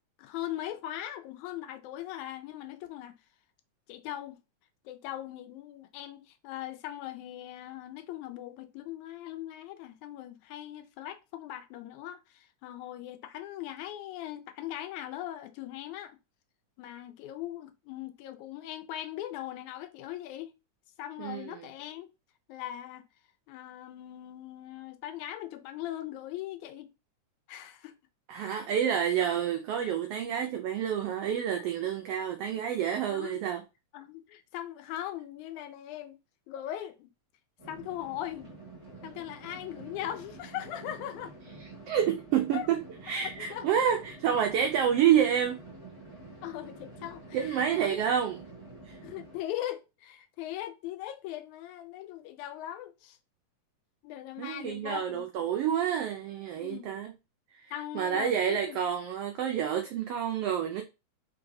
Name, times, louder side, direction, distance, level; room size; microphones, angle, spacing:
voice 1, 0.2-3.2 3.9-4.4 4.9-16.2 16.8-20.5 21.0-22.1 22.5-23.1 23.5-26.9 27.5-27.9 29.2-29.3 31.5-31.6 33.1-33.4 33.9-36.2 36.5-37.1 37.7-38.5 39.0-41.3 42.5-42.7 43.4-43.7 46.4-48.0 49.0-53.2 54.0-55.3 56.6-56.9 57.7-58.8, left 13 dB, 85° left, 2.0 m, -40 dB
voice 2, 21.2-21.5 28.3-33.6 41.9-42.8 43.0-45.6 47.3-48.4 48.9-49.0 54.4-57.1 57.6-60.8, right 9 dB, 85° right, 1.3 m, -28 dB
sound 1, 37.6-49.4, right 3 dB, 15° right, 1.2 m, -48 dB
4.4 x 3.8 x 2.6 m
omnidirectional pair, 3.3 m